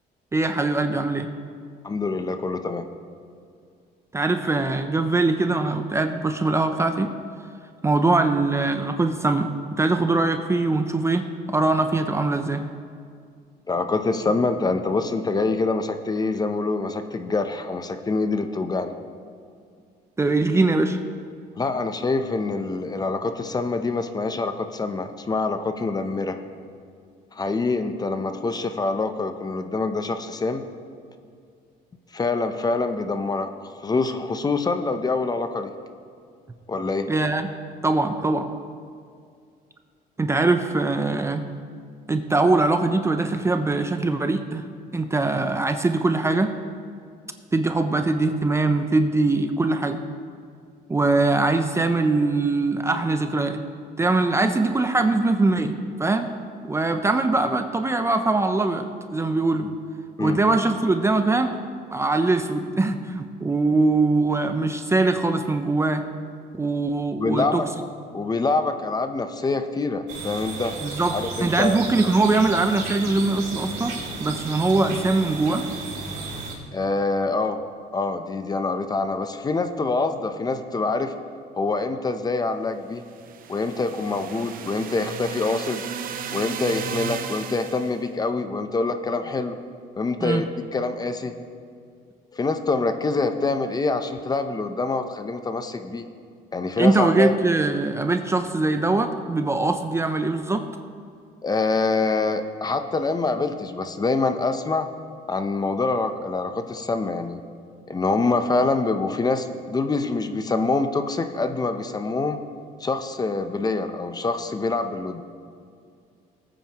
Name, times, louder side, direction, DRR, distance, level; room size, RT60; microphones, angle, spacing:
voice 1, 0.3-1.3 4.1-7.1 7.8-12.7 20.2-21.0 37.1-37.5 37.8-38.5 40.2-41.5 42.1-44.6 44.9-46.5 47.5-50.0 50.9-53.6 54.0-56.3 56.6-59.7 60.2-61.6 61.9-66.1 66.5-67.6 70.8-75.7 90.2-90.4 96.8-100.6, right 3 dB, 15° right, 7 dB, 0.5 m, -22 dB
voice 2, 1.8-2.9 13.7-18.9 21.6-26.4 27.3-30.6 32.1-33.5 33.7-35.7 36.7-37.1 59.6-59.7 60.2-60.4 67.2-67.6 68.1-70.7 71.1-71.8 76.7-77.6 77.9-81.1 81.6-83.0 83.5-85.8 86.3-89.6 90.0-91.3 92.3-96.0 96.5-97.3 101.4-104.9 105.3-107.4 107.9-112.4 112.8-115.2, left 3 dB, 25° left, 8 dB, 0.7 m, -25 dB
sound 1, 70.1-76.5, right 4 dB, 90° right, 2.6 m, -34 dB
sound 2, 83.1-88.0, right 7 dB, 55° right, 0.8 m, -34 dB
19.0 x 8.9 x 3.0 m, 2.3 s
cardioid pair, 110°, 17 cm